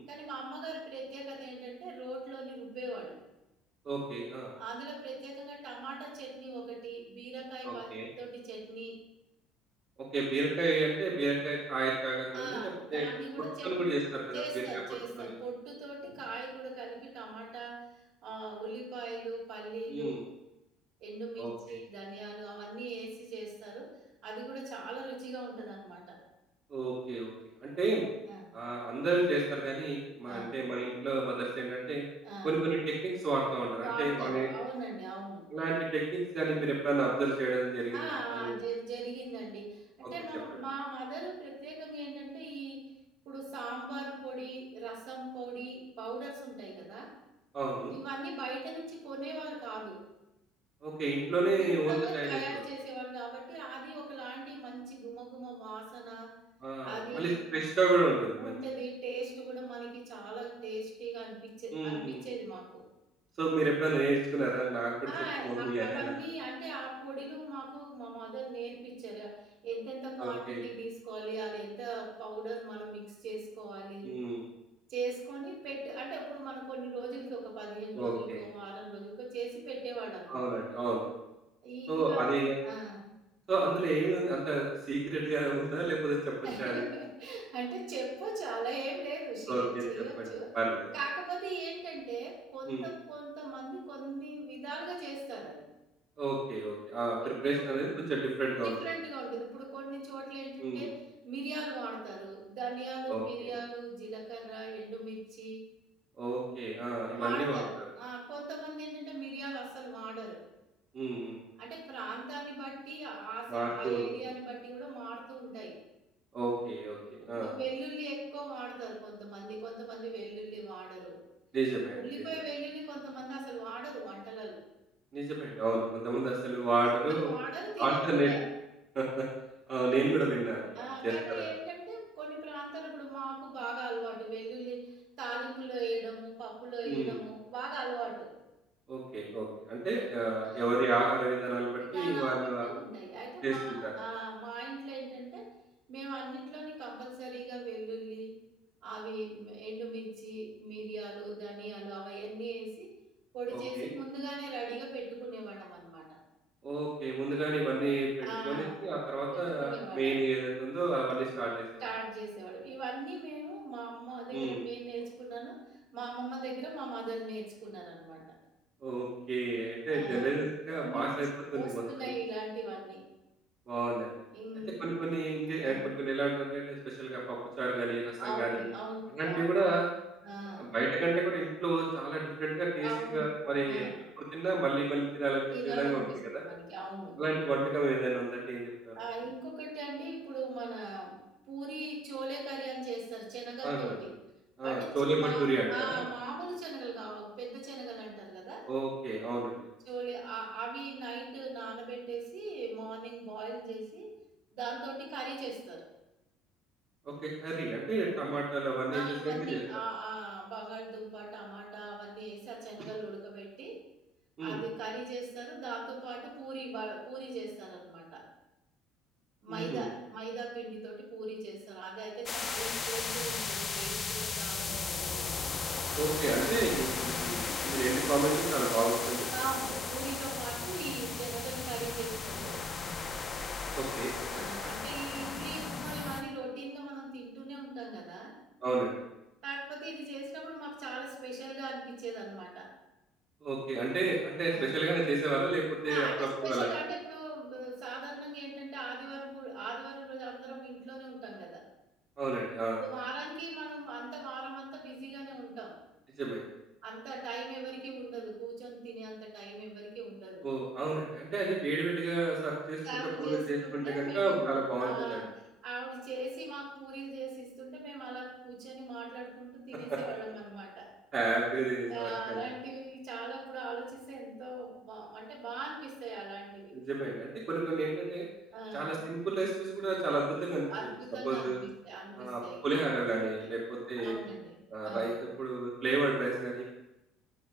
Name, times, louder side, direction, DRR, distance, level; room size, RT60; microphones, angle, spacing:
voice 1, 0.1-3.2 4.6-9.0 12.3-13.9 14.3-17.9 18.2-20.3 21.0-23.9 24.2-26.2 28.3-28.5 30.2-30.5 32.2-32.6 33.8-35.5 37.9-42.9 43.2-47.1 47.9-50.0 51.5-56.3 56.8-57.4 58.4-62.8 65.0-74.1 74.9-80.5 81.6-82.3 82.6-83.1 86.4-90.6 90.9-95.6 97.1-97.7 98.5-105.6 107.1-110.4 111.6-115.8 117.0-121.2 122.0-124.6 127.1-128.4 130.7-138.3 140.4-140.7 141.7-145.5 145.9-148.4 148.8-152.9 153.3-156.2 158.2-158.8 159.3-160.2 161.8-168.2 169.9-170.3 170.8-173.0 174.3-174.8 175.6-175.9 178.2-179.5 180.2-180.7 182.8-183.9 185.5-186.2 186.4-187.2 188.9-191.2 191.5-194.1 194.6-198.7 199.9-204.1 204.5-205.8 208.9-213.8 214.4-218.3 219.4-225.3 227.3-227.5 229.3-232.7 234.3-238.3 239.4-242.7 244.4-244.7 245.8-251.7 252.8-255.7 256.8-260.4 262.8-264.4 264.8-265.3 265.6-270.9 271.9-276.8 278.5-279.0 280.7-282.7 283.4-283.5 284.0-284.5 284.8-285.2, right 3 dB, 65° right, -3 dB, 3.3 m, -40 dB
voice 2, 3.8-4.5 7.7-8.1 10.0-13.1 13.6-14.6 15.2-15.3 19.9-20.2 21.4-21.5 26.7-27.3 27.6-28.0 28.5-32.0 32.4-34.5 35.5-38.0 38.3-38.6 47.5-47.9 50.8-52.6 56.6-58.5 61.7-62.3 63.4-65.1 65.4-66.1 70.2-70.6 74.0-74.4 77.9-78.4 80.3-81.0 81.9-82.6 83.5-86.3 86.6-86.9 89.5-89.8 90.2-90.3 90.5-90.9 92.7-92.9 96.2-98.7 100.6-100.8 103.1-103.2 106.2-107.6 110.9-111.4 113.5-114.0 116.3-117.5 121.5-122.2 125.1-127.3 127.8-128.3 128.9-129.3 129.7-131.5 136.9-137.1 138.9-142.7 143.4-143.9 153.5-153.9 156.6-161.8 164.3-164.6 168.8-171.3 171.5-171.8 173.7-174.1 174.8-178.7 179.1-179.9 180.5-183.9 184.3-186.0 186.3-186.4 187.2-188.9 193.6-193.9 194.6-196.0 198.7-199.6 207.1-209.6 214.4-214.6 219.5-219.8 226.0-229.3 233.7-234.4 238.6-238.9 243.4-246.7 252.2-252.8 256.2-256.4 260.4-262.8 263.2-265.2 269.9-270.0 271.1-272.4 276.7-278.2 278.7-280.6 281.2-281.6 282.2-284.2 284.7-286.6, right 3 dB, 45° right, -6 dB, 2.2 m, -32 dB
sound 1, 222.3-236.2, left 4 dB, 40° left, 1.0 m, -36 dB
12.5 x 6.2 x 2.5 m, 0.92 s
hypercardioid pair, 70°, 0 cm